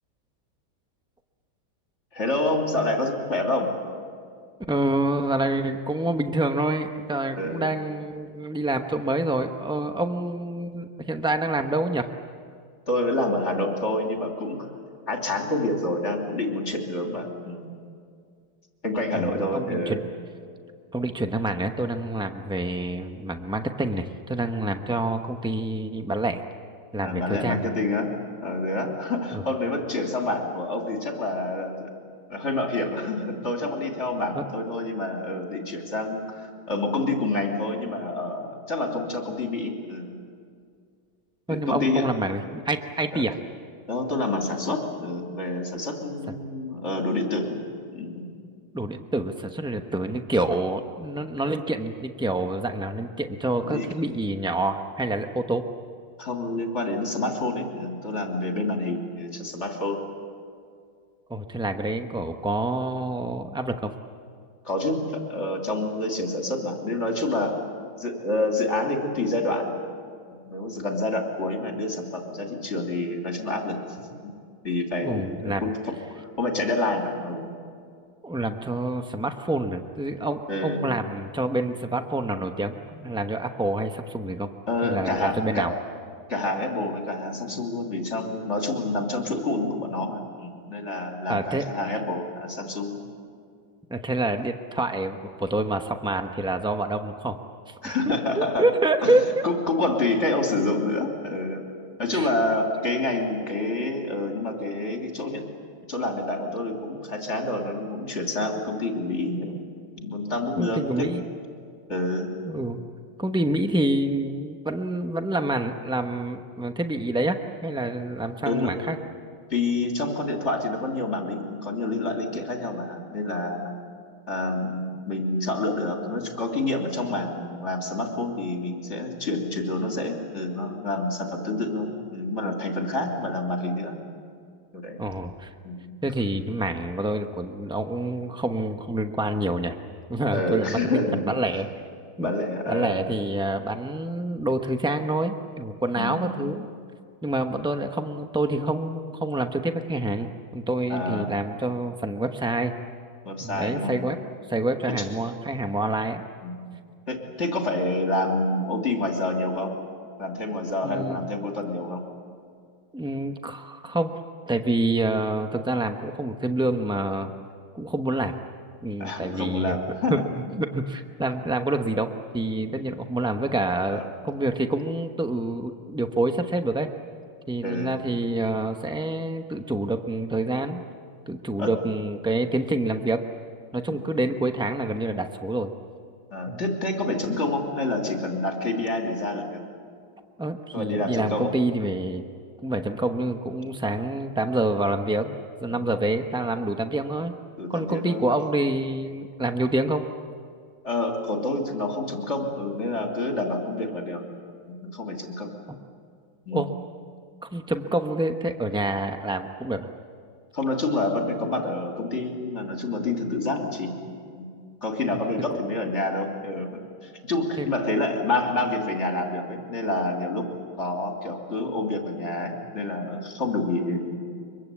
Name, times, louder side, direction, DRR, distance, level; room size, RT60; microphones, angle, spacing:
voice 1, 2.1-3.7 7.4-7.7 12.9-14.7 15.1-17.7 18.8-20.0 27.0-28.1 28.4-31.9 32.3-40.2 41.5-42.1 43.1-43.2 43.9-47.6 47.9-48.3 53.6-53.9 56.2-60.0 64.6-67.6 68.0-69.8 70.3-74.3 74.6-77.5 80.5-80.8 84.7-85.7 86.3-93.0 97.8-98.6 99.0-99.2 99.4-101.6 102.0-105.4 105.9-109.6 110.0-111.1 111.9-112.3 118.4-118.7 119.5-123.7 124.3-134.0 134.7-135.0 135.6-135.9 140.3-141.2 142.2-143.0 145.9-146.4 150.9-151.3 153.2-153.9 154.9-155.0 156.4-156.6 157.1-159.7 160.2-162.1 169.0-170.2 173.9-174.0 177.6-178.0 181.6-181.7 183.9-184.0 186.3-189.6 190.7-191.5 193.8-193.9 195.7-195.8 197.6-198.2 200.8-204.2 204.6-205.5 206.5-206.7 210.5-214.0 214.4-214.5 214.8-220.5 220.8-224.2, left 2 dB, 35° left, 1 dB, 3.3 m, -28 dB
voice 2, 4.7-12.1 19.1-20.0 20.9-26.4 26.9-27.7 29.3-29.4 34.3-34.4 41.5-43.3 48.7-55.7 61.3-63.9 75.0-75.6 78.2-84.5 84.8-85.7 91.3-91.6 93.9-97.4 97.7-99.4 102.1-102.3 110.6-111.2 112.4-112.8 113.2-119.0 135.0-135.5 136.0-139.8 140.1-141.7 142.2-142.3 142.7-146.7 147.2-152.7 153.4-154.2 154.5-156.2 160.8-161.2 162.9-164.1 164.5-167.3 167.7-168.3 168.8-169.8 170.1-170.2 170.6-176.9 177.5-180.8 181.3-183.2 183.7-185.7 186.5-186.6 190.4-192.2 192.6-197.3 197.7-200.0 206.5-206.7 207.4-209.9 215.1-215.2 217.6-217.7, right 1 dB, 5° right, 6 dB, 0.4 m, -27 dB
24.5 x 23.0 x 8.5 m, 2.2 s
omnidirectional pair, 2.3 m